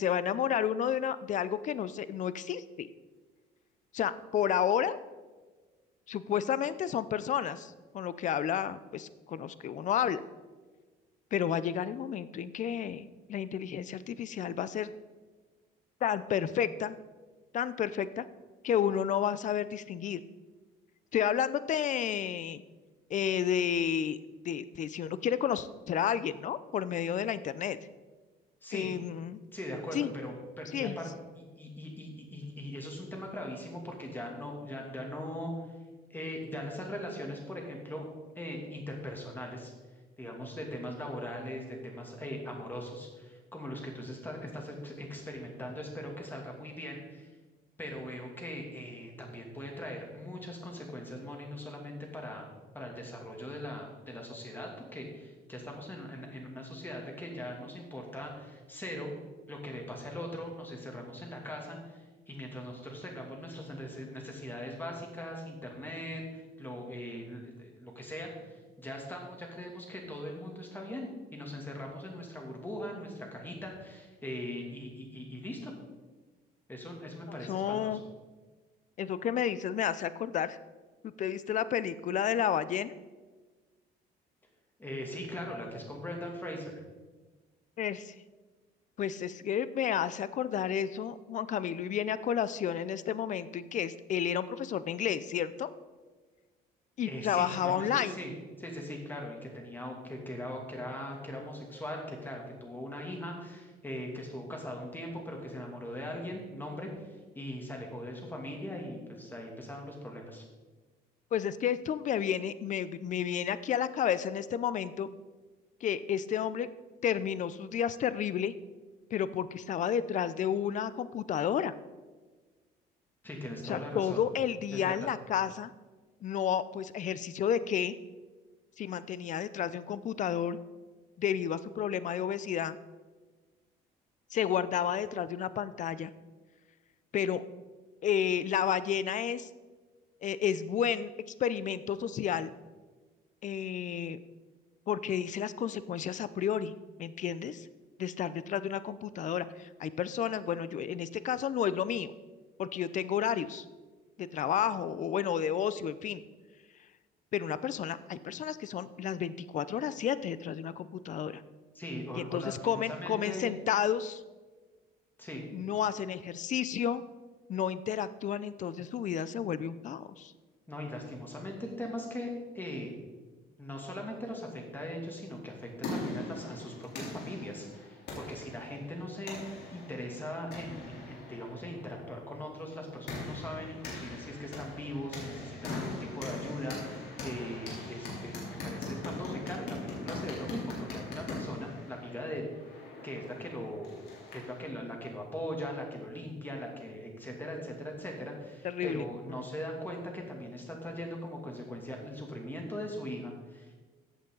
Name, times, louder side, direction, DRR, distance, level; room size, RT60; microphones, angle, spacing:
voice 1, 0.0-2.9 3.9-5.0 6.1-10.2 11.3-14.9 16.0-17.0 17.5-18.3 18.6-20.2 21.1-22.6 23.1-24.2 24.4-27.8 28.7-29.4 29.9-30.1 30.7-31.0 77.3-78.0 79.0-80.6 81.2-82.9 87.8-88.1 89.0-95.7 97.0-98.2 111.3-115.1 115.8-116.7 117.0-118.5 119.1-121.7 123.6-125.7 126.2-127.9 128.8-130.6 131.2-132.8 134.3-136.1 137.1-137.4 138.0-139.5 140.2-141.1 141.4-142.5 143.4-144.2 144.9-146.7 147.0-147.7 148.0-152.1 152.6-153.7 154.2-156.2 157.3-161.4 162.2-164.2 165.5-167.0 167.5-170.3 198.6-199.0, left 9 dB, 45° left, 16 dB, 0.6 m, -31 dB
voice 2, 29.5-31.1 31.3-35.5 36.1-38.0 38.3-39.7 40.2-47.3 47.8-52.5 52.7-59.1 59.5-75.7 76.7-78.0 84.8-86.8 97.0-98.3 98.6-110.4 123.2-124.2 124.7-125.1 161.7-163.5 165.2-165.4 170.7-172.3 172.5-172.9 173.6-192.5 193.0-194.1 194.3-203.8, left 1 dB, 10° left, 1 dB, 2.6 m, -40 dB
sound 1, 175.4-194.6, left 2 dB, 75° left, 3.4 m, -41 dB
15.0 x 8.1 x 3.9 m, 1.3 s
cardioid pair, 110°, 17 cm